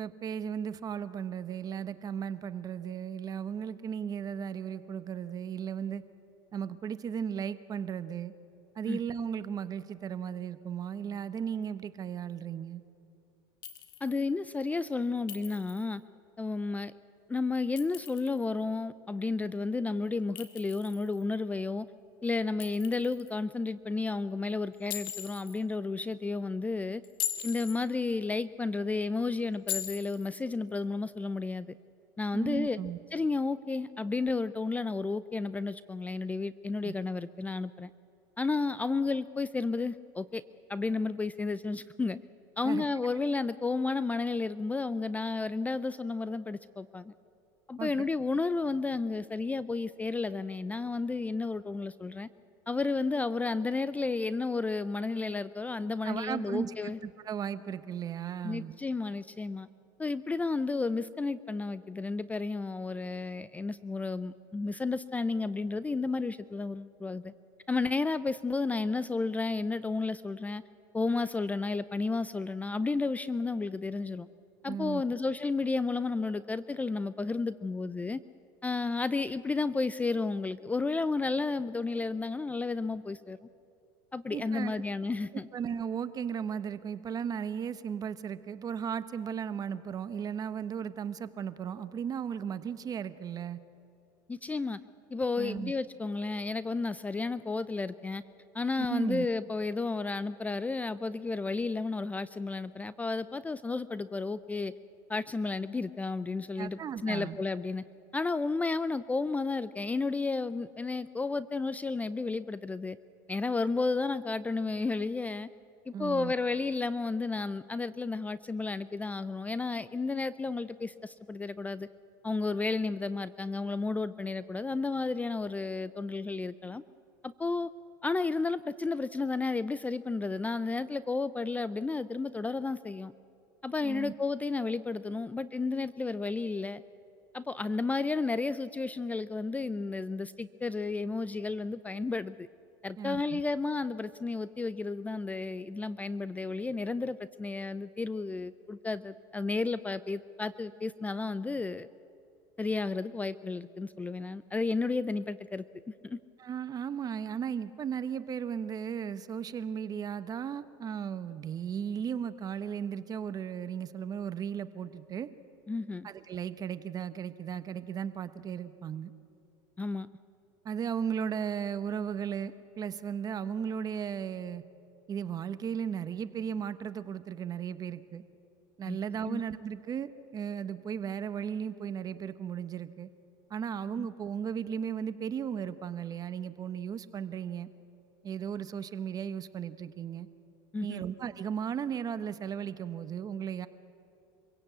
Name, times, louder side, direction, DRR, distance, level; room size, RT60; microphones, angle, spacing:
voice 1, 0.0-6.0 6.5-8.3 8.7-12.8 32.3-33.0 36.8-36.9 42.6-42.8 47.8-48.1 56.0-56.8 57.0-58.7 74.7-75.0 84.3-84.8 85.5-93.6 95.4-95.7 98.8-99.3 106.6-107.4 115.9-116.3 133.8-134.1 143.0-143.4 156.4-165.3 166.0-169.1 170.6-174.6 175.1-178.2 178.8-183.1 183.5-187.7 188.2-190.3 190.8-193.7, right 8 dB, 35° right, 13 dB, 1.1 m, -36 dB
Chink clink, 13.6-14.3 15.3-15.9 17.5-18.4 20.4-21.2 22.6-23.3 24.9-25.6 27.0-27.8 29.7-30.3, left 12 dB, 80° left, 1.8 m, -39 dB
voice 2, 14.0-16.0 16.4-16.9 17.3-21.9 22.2-27.0 27.4-31.8 32.2-32.8 33.1-37.9 38.4-40.4 40.7-42.2 42.6-47.1 47.7-52.3 52.7-57.0 58.4-59.7 60.0-67.3 67.7-70.6 70.9-74.3 74.6-78.2 78.6-83.4 84.1-85.5 94.3-94.8 95.1-98.2 98.5-104.7 105.1-107.8 108.1-113.0 113.3-115.5 115.9-121.9 122.2-126.8 127.2-127.7 128.0-133.1 133.6-136.8 137.3-142.5 142.8-151.9 152.6-155.6 156.0-156.2 165.7-166.1 169.8-170.1 178.9-179.0 179.2-179.4 184.0-184.1 190.7-191.0, left 3 dB, 15° left, 15 dB, 0.5 m, -32 dB
25.0 x 16.5 x 8.3 m, 2.7 s
hypercardioid pair, 95°, 11 cm